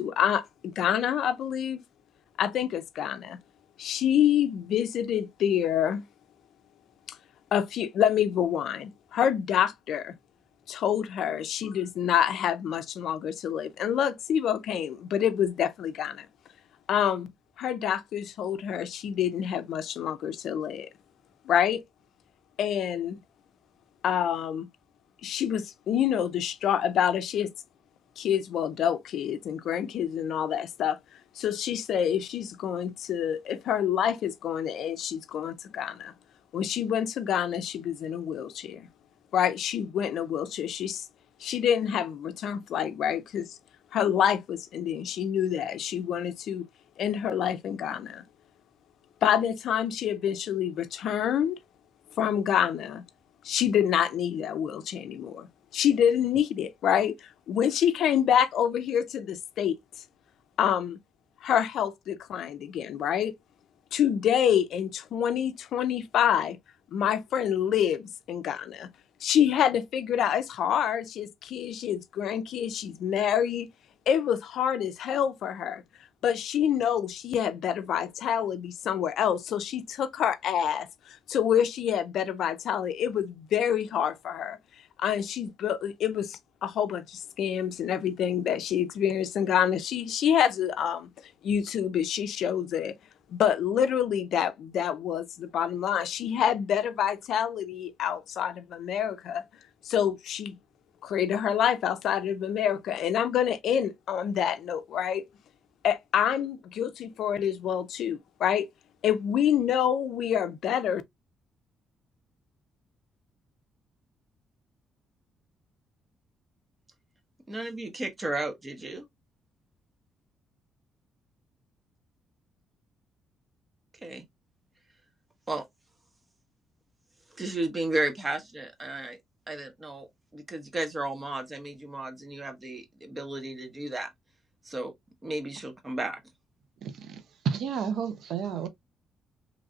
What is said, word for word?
uh, Ghana, I believe. I think it's Ghana. She visited there a few, let me rewind. Her doctor told her she does not have much longer to live. And look, SIBO came, but it was definitely Ghana. Um, her doctor told her she didn't have much longer to live, right? And um, she was, you know, distraught about it. She has kids, well, adult kids and grandkids and all that stuff. So she said if she's going to, if her life is going to end, she's going to Ghana. When she went to Ghana, she was in a wheelchair, right? She went in a wheelchair. She's, she didn't have a return flight, right? Because her life was ending. She knew that. She wanted to end her life in Ghana. By the time she eventually returned from Ghana, she did not need that wheelchair anymore. She didn't need it, right? When she came back over here to the States, um, her health declined again, right? Today in twenty twenty-five, my friend lives in Ghana. She had to figure it out. It's hard. She has kids, she has grandkids, she's married. It was hard as hell for her. But she knows she had better vitality somewhere else. So she took her ass to where she had better vitality. It was very hard for her. And she built, it was a whole bunch of scams and everything that she experienced in Ghana. She she has a um, YouTube and she shows it. But literally that that was the bottom line. She had better vitality outside of America. So she created her life outside of America. And I'm going to end on that note, right? I'm guilty for it as well too, right? If we know we are better, None of you kicked her out, did you? Okay. Well, because she was being very passionate. I I didn't know, because you guys are all mods. I made you mods and you have the ability to do that. So maybe she'll come back. Yeah, I hope so. Yeah.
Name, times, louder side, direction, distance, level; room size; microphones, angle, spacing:
voice 1, 0.0-1.8 2.4-3.4 3.8-6.0 7.1-7.2 7.5-10.1 10.7-16.3 16.9-17.3 17.6-20.9 21.5-21.8 22.6-23.2 24.0-24.7 25.2-27.5 28.2-31.0 31.4-36.1 36.5-38.9 39.3-41.1 41.4-43.6 43.9-46.7 47.0-48.2 49.2-51.6 52.2-53.0 53.4-55.5 55.7-59.8 60.6-61.0 61.4-63.3 63.9-66.6 66.9-68.9 69.2-73.7 74.1-75.8 76.2-84.6 85.0-91.1 91.4-92.9 93.3-99.4 99.9-100.6 101.0-105.3 105.8-108.7 109.0-111.0, left 9 dB, 75° left, 0.4 m, -27 dB
voice 2, 117.5-119.0 124.0-124.2 125.5-125.7 127.3-129.2 129.5-130.1 130.3-134.1 134.6-134.9 135.2-136.2, right 2 dB, 25° right, 0.9 m, -33 dB
voice 3, 136.8-137.2 137.4-138.7, right 7 dB, 70° right, 0.6 m, -31 dB
3.1 x 2.6 x 2.4 m
cardioid pair, 90°, 0 cm